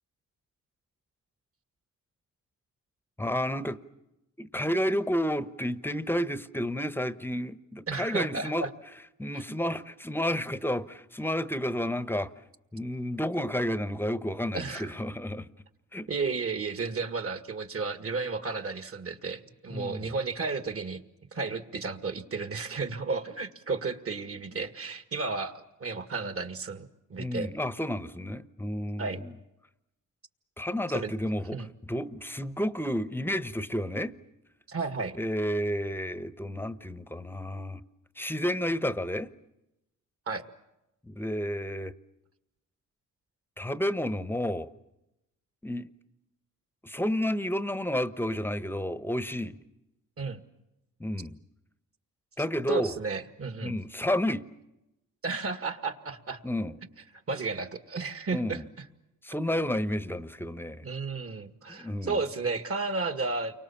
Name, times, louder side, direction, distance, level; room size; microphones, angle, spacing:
voice 1, 3.2-3.8 4.4-8.7 9.2-12.3 12.7-15.5 15.9-16.1 19.7-20.1 27.2-29.3 30.6-34.2 35.1-37.8 38.2-39.3 41.1-41.9 43.6-44.7 45.6-45.9 46.8-49.6 51.0-51.4 52.4-53.0 53.6-54.4 56.4-56.8 58.3-58.6 59.2-60.9 61.7-62.2, equal, 5° left, 1.0 m, -31 dB
voice 2, 7.9-8.7 14.5-14.9 16.1-21.0 21.3-27.5 29.0-29.2 30.9-31.1 31.5-31.7 34.7-35.2 40.3-40.4 50.2-50.4 52.7-53.7 55.2-56.4 57.3-58.6 60.8-63.6, right 4 dB, 45° right, 2.1 m, -33 dB
30.0 x 24.0 x 7.2 m
cardioid pair, 90°, 33 cm